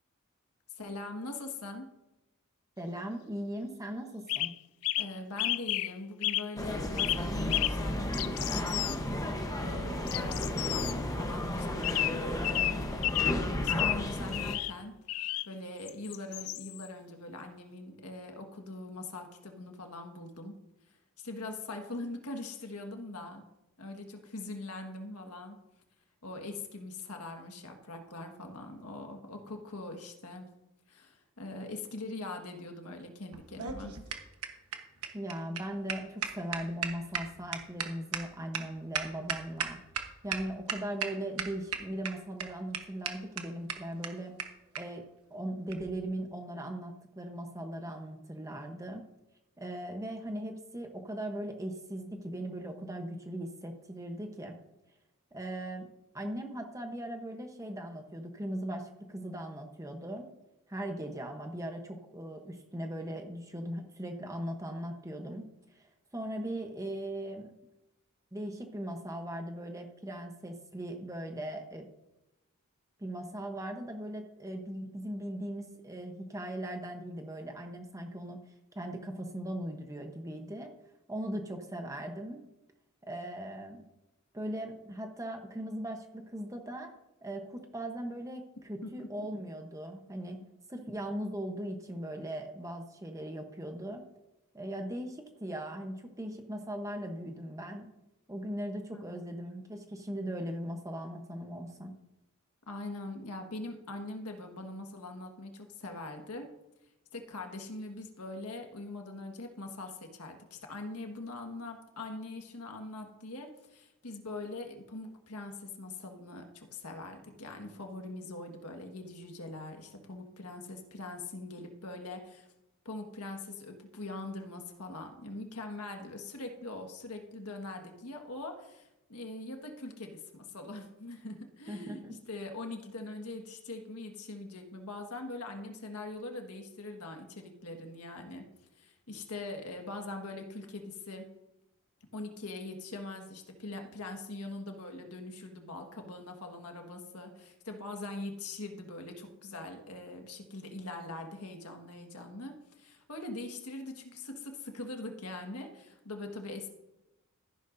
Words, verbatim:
Selam, nasılsın? Selam, iyiyim. Sen nasılsın? Ee, ben de iyiyim. Bugün böyle sosyal medya üzerinden e, hayatımı falan gözlemledim. E, sonra gözlemlerken böyle yıllar, yıllar önce böyle annemin e, okuduğu masal kitabını falan buldum. İşte biraz sayfalarını karıştırıyordum da öyle çok hüzünlendim falan. O eskimiş, sararmış yapraklar falan. O, o koku işte. Ee, eskileri yad ediyordum öyle kendi kendime. Ya ben de çok severdim o masal saatlerimizi annemle, babamla. Yani o kadar böyle değişik bir de masalları anlatırlardı ki benimkiler böyle e, on, dedelerimin onlara anlattıkları masalları anlatırlardı. E, ve hani hepsi o kadar böyle eşsizdi ki beni böyle o kadar güçlü hissettirirdi ki. Ee, Annem hatta bir ara böyle şey de anlatıyordu. Kırmızı başlıklı kızı da anlatıyordu. Her gece ama bir ara çok e, üstüne böyle düşüyordum. Sürekli anlat anlat diyordum. Sonra bir e, değişik bir masal vardı böyle prensesli böyle e, bir masal vardı da böyle e, bizim bildiğimiz e, hikayelerden değildi böyle. Annem sanki onu kendi kafasından uyduruyor gibiydi. Onu da çok severdim. Ee, Böyle hatta Kırmızı Başlıklı Kız'da da e, kurt bazen böyle kötü olmuyordu. Hani sırf yalnız olduğu için böyle bazı şeyleri yapıyordu. E, ya değişikti ya. Hani çok değişik masallarla büyüdüm ben. O günleri de çok özledim. Keşke şimdi de öyle bir masal anlatanım olsa. Aynen ya benim annem de böyle bana masal anlatmayı çok severdi. İşte kardeşimle biz böyle uyumadan önce hep masal seçerdik. İşte anne bunu anlat, anneye şunu anlat diye. Biz böyle Pamuk Prenses masalını çok severdik. Yani favorimiz oydu böyle yedi cüceler, işte Pamuk Prenses, prensin gelip böyle Pamuk Prenses'i öpüp uyandırması falan. Ya mükemmeldi ve sürekli o, sürekli dönerdik. Ya o e, ya da Kül Kedisi masalı. İşte on ikiden önce yetişecek mi, yetişemeyecek mi? Bazen böyle annem senaryoları da değiştirir daha içeriklerini yani. İşte e, bazen böyle Kül Kedisi on ikiye yetişemez işte pla- prensin yanında böyle dönüşürdü bal kabağına falan arabası. İşte bazen yetişirdi böyle çok güzel e, bir şekilde ilerlerdi heyecanlı heyecanlı. Öyle değiştirirdi çünkü sık sık sıkılırdık yani. O da böyle tabii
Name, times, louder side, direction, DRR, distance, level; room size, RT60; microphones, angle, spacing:
voice 1, 0.8-1.9 5.0-9.0 9.6-20.6 21.2-23.4 23.8-25.6 26.2-30.5 30.9-34.0 88.8-89.3 98.9-99.2 102.7-106.5 107.1-122.5 122.8-138.5 138.7-141.3 142.1-156.7, left 2 dB, 85° left, 4 dB, 1.6 m, -42 dB
voice 2, 2.8-4.5 35.1-39.8 40.2-44.3 44.7-45.0 45.3-49.0 49.6-54.5 55.3-55.9 56.1-60.3 60.7-65.5 65.7-65.9 66.1-67.5 68.3-71.9 73.0-78.4 78.7-80.7 81.1-82.4 83.1-83.8 84.3-86.9 87.2-90.4 90.7-94.0 94.5-97.9 98.3-101.9 131.7-132.1, right 1 dB, 15° right, 4 dB, 0.9 m, -39 dB
sound 1, 4.3-4.5 4.8-5.1 5.4-5.9 6.2-6.5 7.0-7.2 7.5-7.8 8.1-9.0 10.1-10.9 11.8-13.4 13.7-14.0 14.3-14.7 15.1-15.5 15.9-16.9, left 17 dB, 65° left, 0.3 m, -31 dB
sound 2, 6.6-14.6, left 1 dB, 15° left, 1.0 m, -33 dB
sound 3, 33.3-40.0 40.3-40.4 40.7-41.1 41.4-42.1 42.4-42.5 42.7-42.8 43.0-43.1 43.4-43.5 43.7-43.8 44.0-44.1 44.4-44.5 44.7-44.8 45.7-45.8, right 7 dB, 80° right, 1.2 m, -34 dB
14.0 x 11.0 x 2.7 m, 0.94 s
head